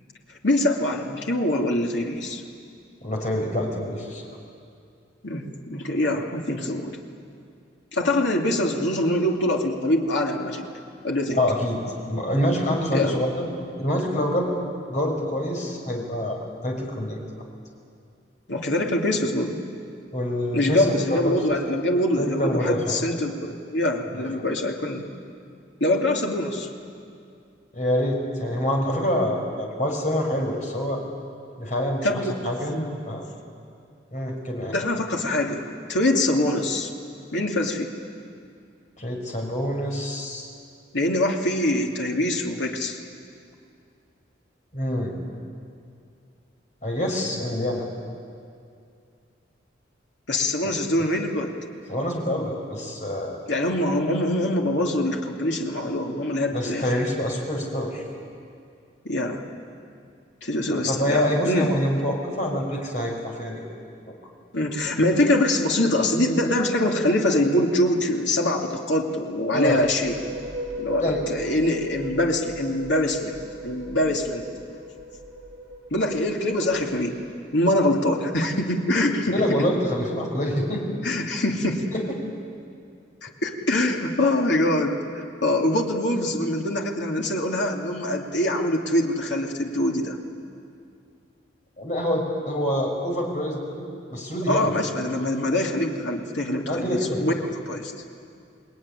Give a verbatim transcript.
من سبعة اليوم ولا تايبيس؟ والله تايبيس لا تايبيس ممكن يا I think so. أعتقد إن البيسرز خصوصا إنه يجيبوا بطولة في القريب أعلى من الماجيك. اه اكيد الماجيك عنده سؤال صغير. الماجيك لو جاب جارد كويس هيبقى تايتل كوندنت. وكذلك البيسرز برضه مش جاب بس جاب وضع لما جاب وضع جاب واحد السنتر يا اللي كويس هيكون لو جاب سابونس يا ريت يعني هو على فكرة الباص سنة حلو بس هو دفاعيا مش أحسن حاجة امم كده يعني. دخلنا نفكر في حاجة تريد سابونس مين فاز فيه؟ تريد سابونس لأن واحد فيه تايبيس وبيكس. امم I guess إنديانا بس سابونس is doing really good. سابونس متألق بس يعني هم هم هم هم بوظوا الكومبينيشن اللي عملوه هم اللي هاد بس تايبيس بقى سوبر ستار. يا تيجي سوبر ستار. طب هي بص هي متوقفة على البيكس هيطلع فيها دي. ما الفكرة بيكس بسيطة أصل دي ده, ده مش حاجة متخلفة زي بول جورج سبع بطاقات وعليها شيء. امبارسمنت امبارسمنت امبارسمنت بقول لك ايه الكليبرز اخر فريق ما انا غلطان. لا والله انت مش صح زي اوه ماي جاد. وبرضه الولفز من ضمن الحاجات اللي احنا لسه نقولها ان هم قد ايه عملوا تريد متخلف تريد ده. لا هو هو اوفر برايسد بس اه ماشي ما ده يخليه متخلف ده يخليه متخلف وين اوفر برايسد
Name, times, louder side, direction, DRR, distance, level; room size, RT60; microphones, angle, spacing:
voice 1, 0.4-2.4 5.2-6.9 7.9-10.6 11.0-11.4 12.9-13.2 18.5-19.6 20.5-25.1 25.8-26.7 32.0-32.4 32.7-33.1 34.7-36.9 37.3-37.9 40.9-43.0 50.3-51.5 53.5-56.9 59.0-59.4 60.4-61.7 64.5-70.2 70.8-73.3 73.6-74.5 75.9-77.1 77.5-79.7 81.0-81.9 83.2-90.2 94.5-97.3 97.7-97.9, left 1 dB, 70° left, 0 dB, 2.8 m, -24 dB
voice 2, 3.0-4.2 11.4-11.8 12.1-13.5 13.8-14.5 14.9-17.2 20.1-21.3 22.2-23.0 24.1-24.2 27.7-31.0 31.6-32.7 33.1-33.3 34.1-34.7 39.0-40.5 44.7-45.1 46.8-47.8 50.6-50.7 51.9-53.4 56.5-58.0 60.7-63.6 69.5-69.9 71.0-71.3 79.3-80.9 81.9-82.0 91.8-94.7 96.7-97.3, left 1 dB, 40° left, 0 dB, 5.3 m, -26 dB
sound 1, 69.7-77.3, equal, 75° right, 7.5 m, -37 dB
27.0 x 20.5 x 10.0 m, 2.4 s
head